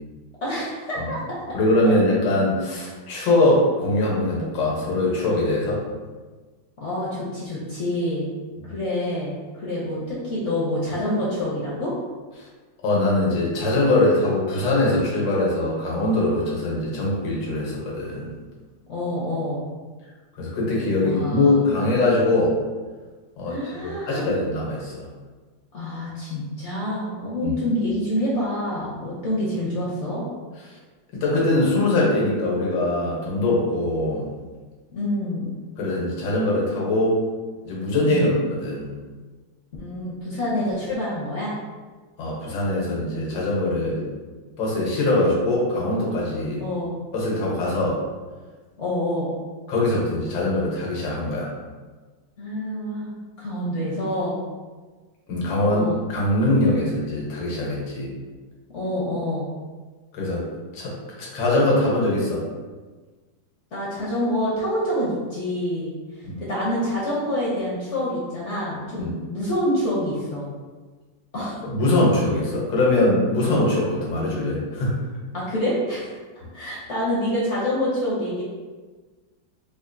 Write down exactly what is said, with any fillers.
우리 그러면 약간 추억 공유 한번 해볼까? 서로의 추억에 대해서. 어, 좋지, 좋지. 그래, 그래. 뭐, 특히 너 뭐 자전거 추억이라고? 어, 나는 이제 자전거를 타고 부산에서 출발해서 강원도를 거쳐서 이제 전국 일주를 했었거든. 어, 어. 그래서 그때 기억이 너무 와. 강해가지고, 어, 지금 아직까지도 남아있어. 아, 진짜? 어, 좀 음. 얘기 좀 해봐. 어떤 게 제일 좋았어? 일단 그때는 스무 살 때니까 우리가 돈도 없고, 음, 그래서 이제 자전거를 타고 이제 무전여행을 갔거든. 음, 부산에서 출발한 거야? 어, 부산에서 이제 자전거를 버스에 실어가지고 강원도까지 어, 버스를 타고 가서 어, 어. 거기서부터 이제 자전거를 타기 시작한 거야. 아, 강원도에서? 음, 강원 어, 강릉역에서 이제 타기 시작했지. 어, 어. 그래서 차- 자전거 타본 적 있어? 나 자전거 타본 적은 있지. 근데 나는 자전거에 대한 추억이 있잖아. 좀 음. 무서운 추억이 있어. 무서운 추억 있어? 그러면 무서운 추억부터 말해줄래? 아, 그래? 나는 네가 자전거 추억 얘기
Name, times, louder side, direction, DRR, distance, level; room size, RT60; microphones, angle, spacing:
voice 1, 0.4-1.4 6.8-8.3 8.7-11.9 18.9-19.6 21.0-21.6 23.5-24.3 25.7-30.3 34.9-35.5 38.0-38.3 39.8-41.5 46.6-46.9 48.8-49.3 52.4-54.3 55.7-56.0 58.7-59.5 63.7-65.9 66.4-70.4 71.3-71.6 75.3-76.2 76.5-78.4, left 1 dB, 55° left, -7 dB, 0.9 m, -27 dB
voice 2, 1.5-5.8 8.6-8.7 12.8-18.3 20.4-22.6 23.4-25.1 27.4-27.5 31.1-34.3 35.8-37.2 37.6-38.9 42.2-44.1 44.6-46.6 47.1-48.0 49.7-51.5 55.3-58.1 60.1-60.4 60.7-62.4 66.2-66.4 69.0-69.1 71.6-75.0, left 2 dB, 85° left, -4 dB, 1.7 m, -22 dB
4.8 x 2.4 x 2.5 m, 1.4 s
omnidirectional pair, 2.0 m